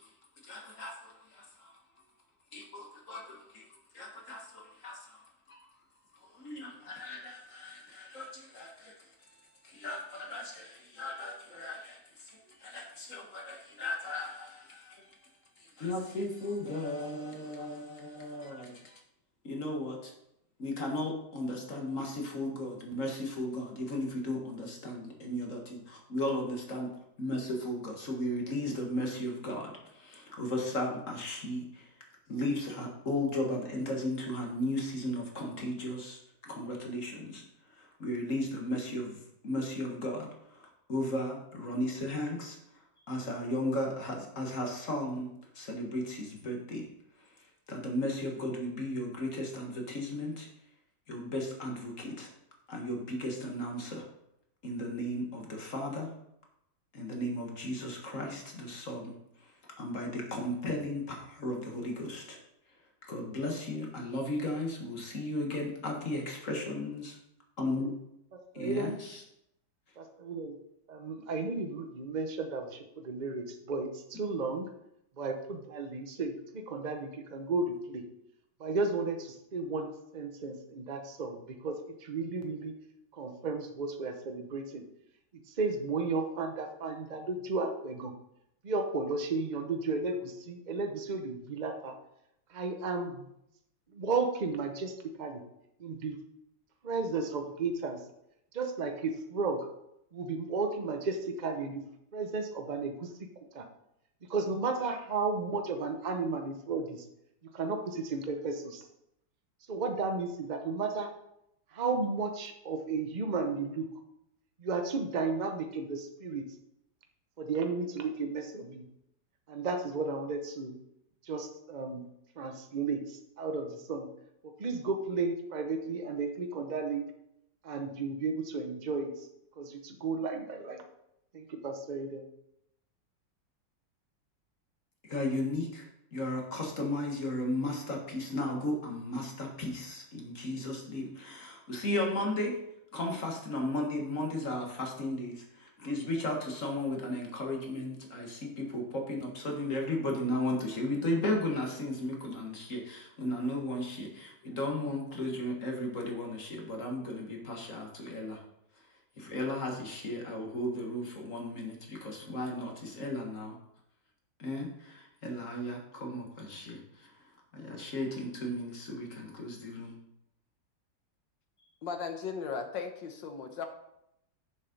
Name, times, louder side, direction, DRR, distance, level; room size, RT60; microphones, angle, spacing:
voice 1, 0.5-0.9 2.5-3.2 4.0-4.4 4.8-4.9 6.4-7.7 8.1-8.2 8.6-8.7 9.8-10.0 10.3-10.4 11.0-11.8 12.7-12.8 13.1-14.5 15.8-18.7 19.5-20.0 20.6-25.8 26.1-26.9 27.2-29.7 30.4-31.6 32.3-36.1 36.6-37.2 38.0-39.1 39.4-40.3 40.9-42.5 43.1-45.3 45.6-46.2 46.4-46.8 47.7-50.3 51.1-52.3 52.7-54.0 54.6-56.1 57.0-59.0 59.8-61.0 61.4-62.2 63.1-67.1 67.6-67.9 68.6-69.2 135.1-135.7 136.1-142.5 142.9-145.3 145.8-148.4 148.7-148.8 149.1-154.1 154.5-158.4 159.3-161.7 162.0-163.5 164.4-164.7 165.2-166.7 167.7-169.9, left 1 dB, 45° left, 1 dB, 1.9 m, -35 dB
voice 2, 68.3-69.0 70.0-70.6 70.9-74.7 75.2-78.0 78.6-82.7 83.1-84.8 85.5-88.1 88.6-91.9 92.5-93.3 93.9-95.4 95.8-96.2 96.8-98.0 98.5-99.7 100.1-101.8 102.1-103.7 104.3-107.0 107.5-108.8 109.7-111.1 111.7-113.9 114.6-116.5 117.4-118.8 119.5-120.8 121.2-122.0 122.4-124.1 124.4-127.1 127.6-129.3 129.6-130.8 131.3-132.3, right 4 dB, 65° right, 5 dB, 0.4 m, -34 dB
voice 3, 171.8-173.7, left 6 dB, 70° left, 7 dB, 1.7 m, -37 dB
7.1 x 6.4 x 5.3 m, 0.80 s
omnidirectional pair, 2.1 m